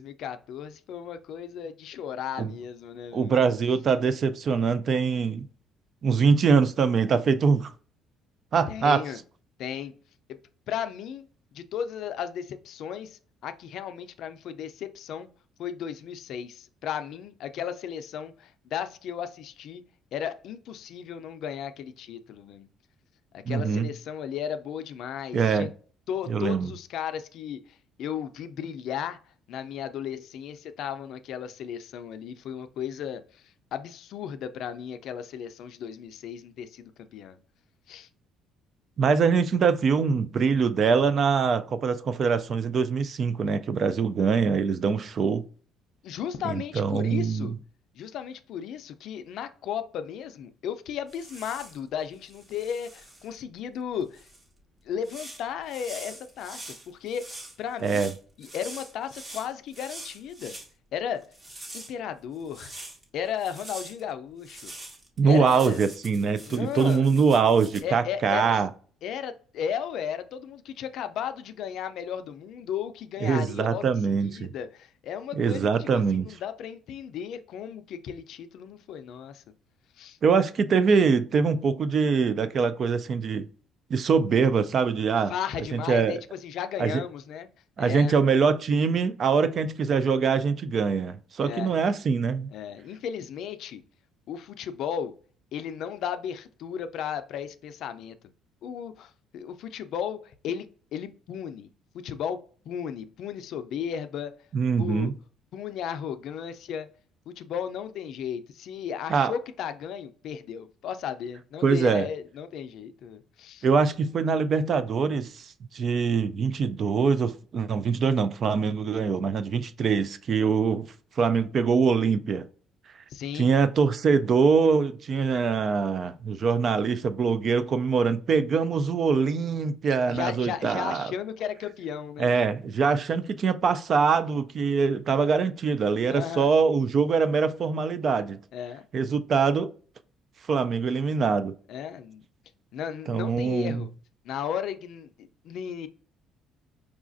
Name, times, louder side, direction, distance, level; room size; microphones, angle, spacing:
voice 1, 0.0-3.4 8.7-9.2 9.6-9.9 10.3-10.4 10.7-11.3 11.5-15.3 15.6-19.8 20.1-22.7 23.3-25.7 26.1-27.6 28.0-29.2 29.5-33.4 33.7-37.4 37.9-38.1 46.0-47.5 47.9-54.3 54.8-58.1 58.4-60.6 60.9-61.2 61.7-62.7 63.1-64.7 65.2-65.8 66.5-67.1 67.8-68.6 69.0-74.0 74.2-79.4 80.0-80.2 85.3-87.5 87.8-88.2 91.4-91.7 92.5-93.8 94.3-95.1 95.5-98.2 98.6-100.7 100.9-101.7 102.0-102.4 102.7-104.3 104.8-105.1 105.5-106.9 107.3-113.7 123.1-123.5 130.1-132.4 136.1-136.5 138.5-138.9 141.7-142.2 142.7-143.9 144.2-145.9, left 8 dB, 65° left, 0.4 m, -35 dB
voice 2, 3.1-5.5 6.0-7.7 8.5-9.0 23.5-23.9 25.3-25.7 26.3-26.7 39.0-45.4 46.4-47.5 57.8-58.1 65.2-68.7 73.2-74.5 75.3-76.3 80.2-83.5 83.9-85.3 85.7-86.2 86.8-87.0 87.8-92.5 104.5-105.1 109.1-109.3 111.6-112.1 113.6-120.9 121.2-122.5 123.3-131.1 132.2-138.4 138.9-139.7 140.5-141.5 143.1-143.8, right 5 dB, 45° right, 0.3 m, -23 dB
sound 1, 51.1-51.8 52.2-53.4 54.1-54.4 55.0-60.7 61.2-63.0 63.4-64.0 64.4-67.8, right 1 dB, 20° right, 0.9 m, -44 dB
4.8 x 2.4 x 2.5 m
cardioid pair, 110°, 0 cm